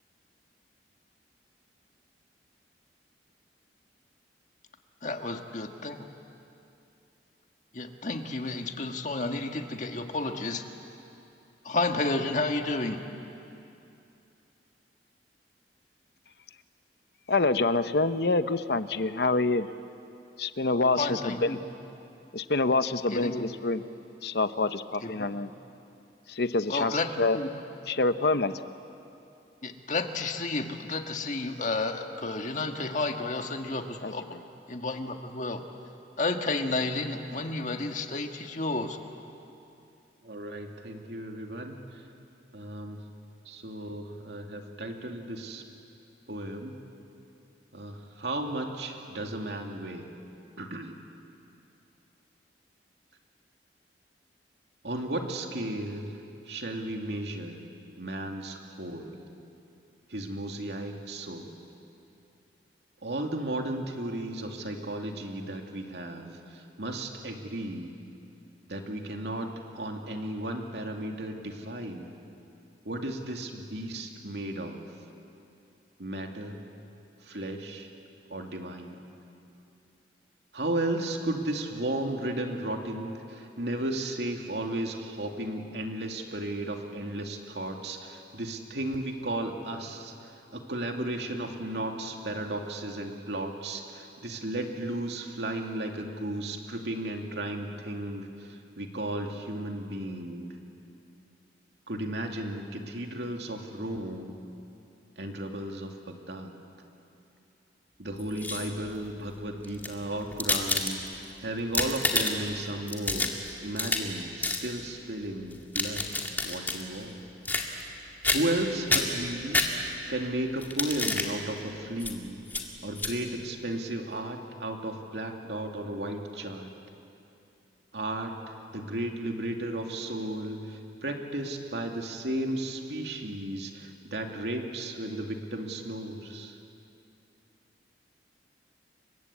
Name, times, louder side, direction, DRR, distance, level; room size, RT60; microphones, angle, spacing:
voice 1, 5.0-6.0 7.7-10.6 11.6-13.0 20.9-21.6 23.1-23.5 25.0-25.3 26.7-27.5 29.6-34.4 34.7-35.6 36.2-39.0, left 2 dB, 45° left, 5 dB, 1.7 m, -31 dB
voice 2, 17.3-19.7 20.4-21.6 22.3-23.8 24.2-25.5 26.3-26.9 27.2-27.4 27.9-28.5 34.0-34.1, left 3 dB, 65° left, 11 dB, 0.9 m, -26 dB
voice 3, 40.2-42.1 42.5-43.0 43.4-45.6 46.3-46.8 47.7-50.1 50.6-50.9 54.8-56.1 56.5-57.7 58.0-59.2 60.1-61.5 63.0-68.0 68.7-72.1 72.8-74.9 76.0-76.6 77.2-77.9 78.3-79.1 80.5-100.5 101.9-104.3 105.2-106.5 108.0-116.2 116.4-117.2 118.3-119.6 120.1-126.7 127.9-136.6, right 1 dB, 75° right, 2 dB, 2.6 m, -34 dB
sound 1, 108.2-108.9 109.6-111.2 111.6-112.5 112.9-114.1 114.4-114.6 115.5-116.8 117.4-118.0 118.2-118.6 118.9-120.1 120.6-121.3 122.0-122.1 122.5-122.6 123.0-123.1, left 2 dB, 10° left, 2.2 m, -29 dB
30.0 x 24.0 x 8.4 m, 2.7 s
head